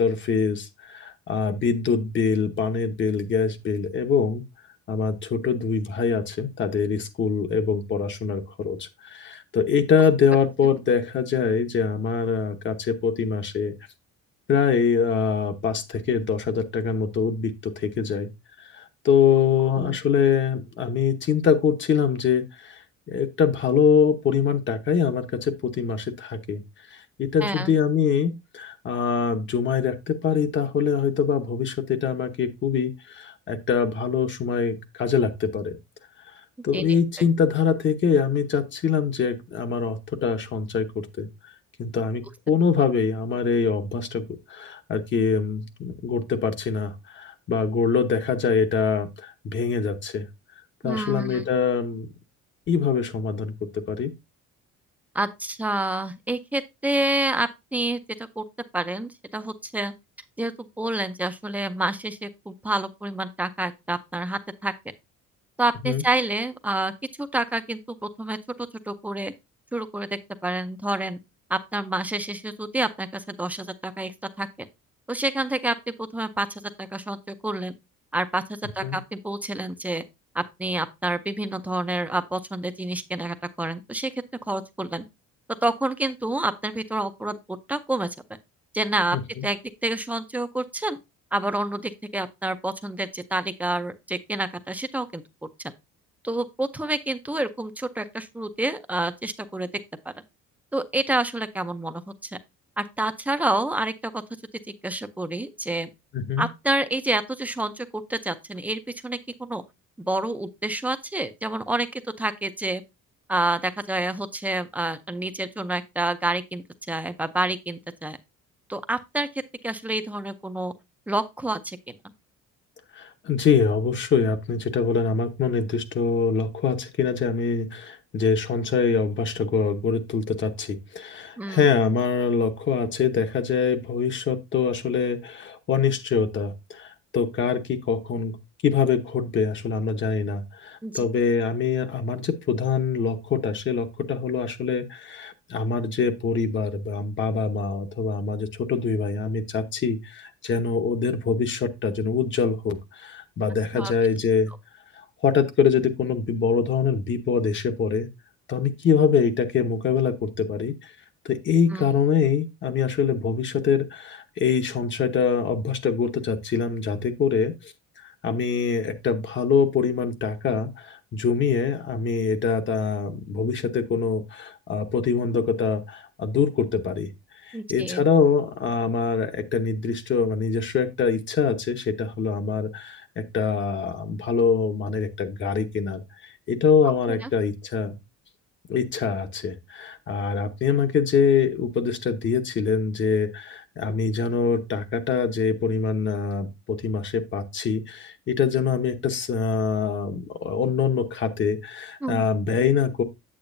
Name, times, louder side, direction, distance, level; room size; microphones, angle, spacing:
voice 1, 0.0-4.4 4.9-13.7 14.5-18.3 18.6-22.8 23.1-26.6 26.9-35.8 36.6-41.3 41.8-50.3 50.8-52.1 52.7-54.1 65.8-66.0 78.8-79.0 89.4-89.5 106.1-106.5 122.9-138.4 138.6-154.5 155.0-158.1 158.5-160.9 161.2-177.1 177.4-188.0 188.7-203.0, left 6 dB, 40° left, 0.9 m, -24 dB
voice 2, 27.4-27.7 36.7-36.8 50.8-51.4 55.1-58.4 58.7-59.9 60.4-64.7 65.6-66.9 67.2-69.3 69.7-71.2 71.5-74.1 74.4-74.7 75.1-77.7 78.1-80.0 80.3-84.1 84.5-85.1 85.6-88.2 88.7-89.2 89.4-91.0 91.3-95.2 95.6-95.7 96.2-99.7 100.7-102.3 102.8-104.2 104.8-105.9 106.4-109.6 110.0-111.9 112.2-112.8 113.3-118.2 118.7-119.3 119.6-120.7 121.1-122.0 131.4-131.7 140.8-141.0 153.7-153.9 161.7-161.9 177.5-178.0 187.1-187.3 202.0-202.3, right 1 dB, 5° right, 0.5 m, -28 dB
8.7 x 7.9 x 2.6 m
cardioid pair, 170°, 30 cm